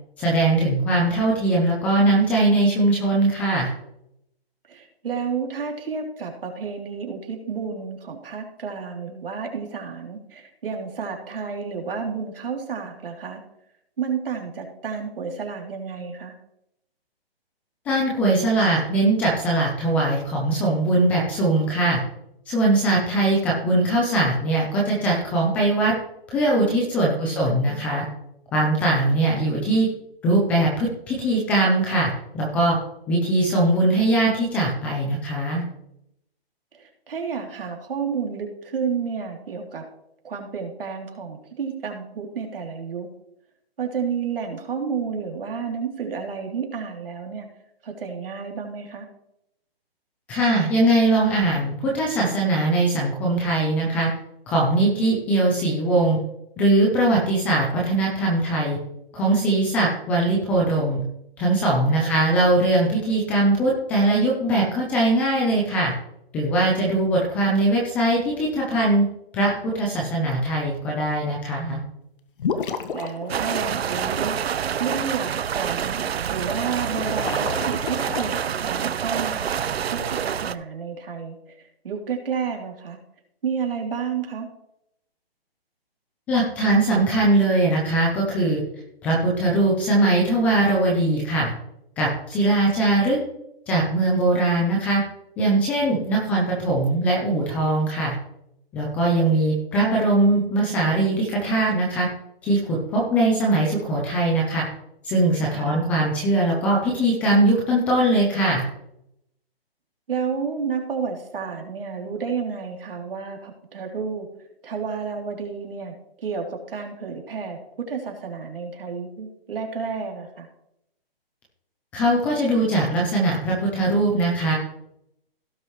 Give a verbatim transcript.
แสดงถึงความเท่าเทียมแล้วก็น้ำใจในชุมชนค่ะ แล้วถ้าเทียบกับประเพณีอุทิศบุญของภาคกลางหรือว่าอีสานอย่างศาสตร์ไทยหรือว่าบุญข้าวสากล่ะคะมันต่างจากตาลก๋วยสลากยังไงคะต้านกวยสลากเน้นจับสลากถวายของส่งบุญแบบสุ่มค่ะส่วนศาสตร์ไทยกับบุญข้าวสากเนี่ยก็จะจัดของไปวัดเพื่ออุทิศส่วนกุศลนะคะความต่างเนี่ยอยู่ที่รูปแบบพิธีกรรมค่ะแล้วก็วิธีส่งบุญให้ญาติที่จากไปนะคะ ถ้าอยากหาข้อมูลลึกขึ้นเนี่ยเกี่ยวกับความเปลี่ยนแปลงของพิธีกรรมพุทธในแต่ละยุคพอจะมีแหล่งข้อมูลหรือว่าหนังสืออะไรที่อ่านแล้วเนี่ยเข้าใจง่ายบ้างไหมคะค่ะยังไงลองอ่านพุทธศาสนาในสังคมไทยนะคะของนิธิเอียวศรีวงศ์หรือประวัติศาสตร์วัฒนธรรมไทยของศรีศักดิ์วัลลิโพดมทั้งสองนะคะเล่าเรื่องพิธีกรรมพุทธแต่ละยุคแบบเข้าใจง่ายเลยค่ะหรือว่าจะดูบทความในเว็บไซต์พิพิธภัณฑ์พระพุทธศาสนาไทยก็ได้นะคะ แล้วถ้าอยากรู้เรื่องหลักการหรือว่าโบราณคดีพิเศษการสร้างพุทธศาสนาในไทยยุคแรกๆนะคะมีอะไรบ้างคะหลักฐานสำคัญเลยนะคะก็คือพระพุทธรูปสมัยทวารวดีค่ะกับศิลาจารึกจากเมืองโบราณนะคะอย่างเช่นนครปฐมและอู่ทองค่ะแล้วก็ยังมีพระบรมสารีริกธาตุนะคะที่ขุดพบในสมัยสุโขทัยนะคะซึ่งสะท้อนความเชื่อแล้วก็พิธีกรรมยุคต้นๆเลยค่ะ แล้วนักประวัติศาสตร์เนี่ยรู้ได้ยังไงคะว่าพระพุทธรูปทวาราวดีเนี่ยเกี่ยวกับการเผยแผ่พุทธศาสนาในไทยแรกๆอะค่ะเขาก็จะดูจากลักษณะพระพุทธรูปนะคะ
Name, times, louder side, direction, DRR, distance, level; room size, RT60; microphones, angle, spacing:
voice 1, 0.2-3.7 17.9-22.0 22.5-25.9 26.3-28.0 28.5-29.9 30.2-32.1 32.3-32.8 33.1-35.6 50.3-54.1 54.5-56.2 56.6-58.8 59.1-61.0 61.4-65.9 66.3-69.0 69.3-71.8 86.3-88.6 89.0-91.5 92.0-93.2 93.7-95.0 95.4-98.1 98.7-102.1 102.4-104.7 105.0-108.7 121.9-124.5, right 2 dB, 5° left, -3 dB, 0.5 m, -21 dB
voice 2, 4.7-13.4 14.0-16.3 27.0-27.9 36.7-39.8 40.2-43.1 43.8-47.5 47.8-49.1 61.9-62.5 72.9-74.4 74.8-83.0 83.4-84.5 105.5-105.8 110.1-114.3 114.6-116.0 116.2-117.6 117.9-120.5, right 6 dB, 65° right, 1 dB, 3.2 m, -31 dB
sound 1, 72.4-74.2 76.9-78.3, left 6 dB, 55° left, 1.1 m, -30 dB
sound 2, 73.3-80.5, right 8 dB, 80° right, 0.7 m, -27 dB
17.0 x 6.1 x 3.1 m, 0.80 s
hypercardioid pair, 160°, 31 cm